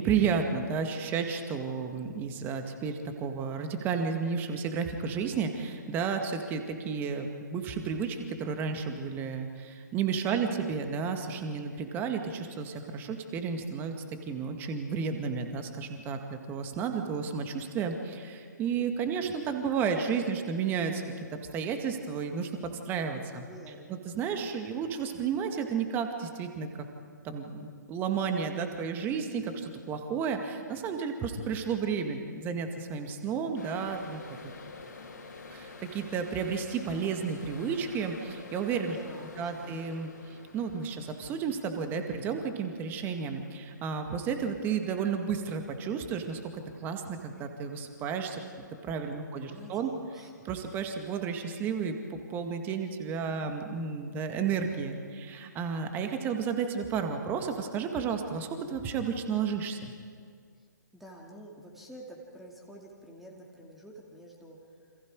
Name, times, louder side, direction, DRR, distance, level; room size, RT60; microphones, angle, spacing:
voice 1, 0.0-13.9 14.3-21.0 21.5-22.5 22.9-23.5 23.9-26.9 27.2-34.5 35.5-39.0 39.4-40.1 40.5-48.4 48.8-49.9 50.2-59.9, right 6 dB, 20° right, 5 dB, 2.0 m, -32 dB
voice 2, 10.2-10.7 23.4-24.1 38.8-39.8 49.1-50.3 60.9-64.6, right 1 dB, ahead, -2 dB, 2.4 m, -49 dB
sound 1, 33.5-48.3 48.7-49.1 49.5-50.8, left 3 dB, 70° left, 3.9 m, -50 dB
28.0 x 27.0 x 4.8 m, 2.1 s
figure-of-eight pair, 130°, 10 cm